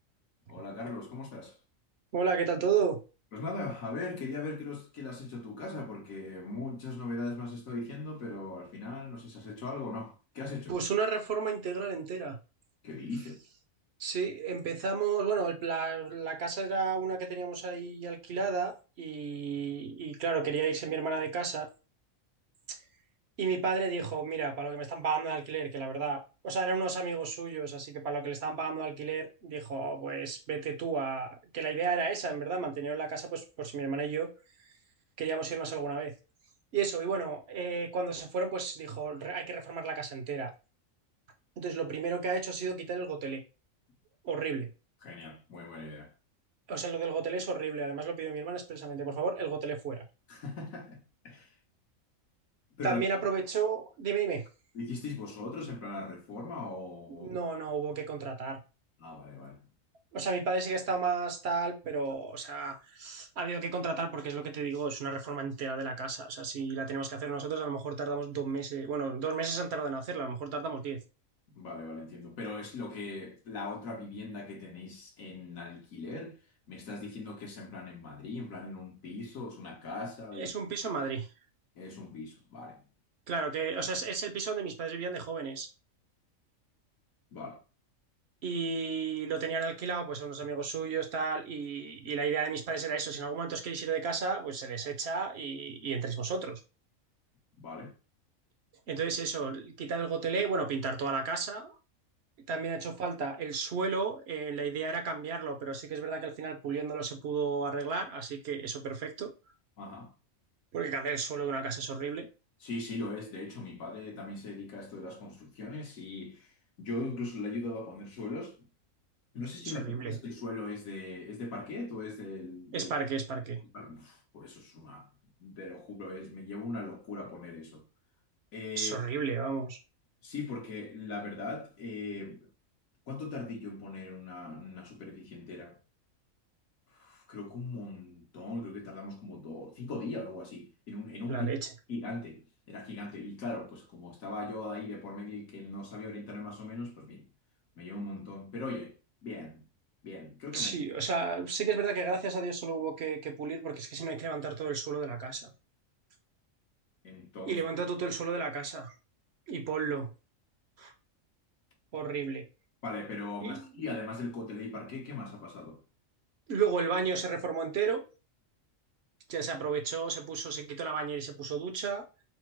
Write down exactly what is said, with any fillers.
Hola Carlos, ¿cómo estás? Hola, ¿qué tal todo? Pues nada, a ver, quería ver qué, los, qué le has hecho a tu casa, porque muchas novedades me has estado diciendo, pero al final no sé si has hecho algo o no. ¿Qué has hecho? Pues una reforma integral entera. ¿Qué dices? Sí, empezamos, bueno, el pla- la casa era una que teníamos ahí alquilada y, y claro, quería irse mi hermana de casa y mi padre dijo, mira, para lo que me están pagando de alquiler, que la verdad, o sea, eran unos amigos suyos, así que para lo que le estaban pagando de alquiler, dijo, pues vete tú a... Que la idea era esa, en verdad, mantener la casa, pues por si mi hermana y yo queríamos irnos alguna vez. Y eso, y bueno, eh, cuando se fueron, pues dijo, hay que reformar la casa entera. Entonces lo primero que ha hecho ha sido quitar el gotelé. Horrible. Genial, muy buena idea. O sea, lo del gotelé es horrible. Además lo pidió mi hermana expresamente. Por favor, el gotelé fuera. ¿Pero lo, También aprovechó... Dime, dime. lo hicisteis vosotros en plan la reforma o...? No, no hubo que contratar. Ah, vale, vale. O sea, mi padre sí que está más tal, pero, o sea, ha habido que contratar porque es lo que te digo, es una reforma entera de la casa. O sea, si la tenemos que hacer nosotros, a lo mejor tardamos dos meses. Bueno, dos meses han tardado en hacerla, a lo mejor tardamos diez. Vale, vale, entiendo. Pero es lo que la otra vivienda que tenéis en alquiler, me estás diciendo que es en plan en Madrid, en plan en un piso, es una casa, Es un piso en Madrid. es un piso, vale, Claro que, o sea, es, es el piso donde mis padres vivían de jóvenes. vale. Y lo tenían alquilado pues a unos amigos suyos, tal, y, y la idea de mis padres era eso, si en algún momento os queréis ir de casa, pues se desecha y, y entréis vosotros. Vale. Entonces eso, quitar el gotelé, bueno, pintar toda la casa, también ha hecho falta el suelo, eh, la idea era cambiarlo, pero sí que es verdad que al final puliéndolo se pudo arreglar, así que eso perfecto, Ajá. porque cambiar el suelo de una casa es horrible. Sí, sí, lo es. De hecho, mi padre también se dedica a esto de las construcciones y yo incluso le he ayudado a poner suelos. No sé si Es me preguntas horrible. si el suelo es de, es de parquet o es del, Es del... parque, es parque. Uf, pues eso es una... Te lo juro, es, me lleva una locura poner eso. Es Eh, horrible, vamos. sí, porque la verdad, eh, ¿cuánto tardé yo en poner una, una superficie entera? Creo que un montón, creo que tardamos como dos, cinco días o algo así, en un, en un La piso leche. gigante, era gigante. Y claro, pues como estaba yo ahí de por medio y que no sabía orientarme más o menos, pues bien, me llevó un montón. Pero oye, bien, bien, creo que me... Sí, o sea, sí que es verdad que gracias a Dios solo hubo que, que pulir porque es que si no hay que levantar todo el suelo de la casa. Y Entonces, levanta tú todo el suelo de la casa y ponlo. Horrible. vale, pero más, y Y además del cóctel y parqué, ¿qué más ha pasado? luego el baño se reformó entero, ya se aprovechó, se puso, se quitó la bañera y se puso ducha.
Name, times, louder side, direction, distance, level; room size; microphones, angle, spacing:
voice 1, 0.5-1.6 3.3-10.8 12.8-13.4 45.0-46.1 50.3-51.5 52.8-53.0 54.7-57.4 59.0-59.7 71.5-76.4 76.7-80.5 81.8-82.8 87.3-87.6 97.6-97.9 109.8-110.1 112.6-116.5 116.8-118.6 119.3-122.9 123.7-125.1 125.4-127.8 128.5-129.0 130.2-132.5 133.1-135.8 136.9-141.5 141.9-142.4 142.7-147.3 147.7-148.9 149.2-149.6 150.0-150.8 157.0-157.6 162.8-165.8, left 3 dB, 80° left, 1.5 m, -40 dB
voice 2, 2.1-3.0 10.7-12.4 14.0-21.7 22.7-22.8 23.4-34.3 35.2-36.1 36.7-40.5 41.6-43.4 44.2-44.7 46.7-50.0 52.8-54.4 57.1-58.6 60.1-71.0 80.3-81.3 83.3-85.7 88.4-96.6 98.9-101.7 102.5-109.3 110.7-112.3 119.6-120.1 122.7-123.6 128.8-129.8 141.3-141.7 150.5-155.5 157.5-158.9 159.5-160.1 160.8-160.9 161.9-162.4 163.4-163.7 166.5-168.0 169.3-172.1, right 5 dB, 60° right, 0.9 m, -33 dB
4.3 x 2.0 x 4.4 m
omnidirectional pair, 1.4 m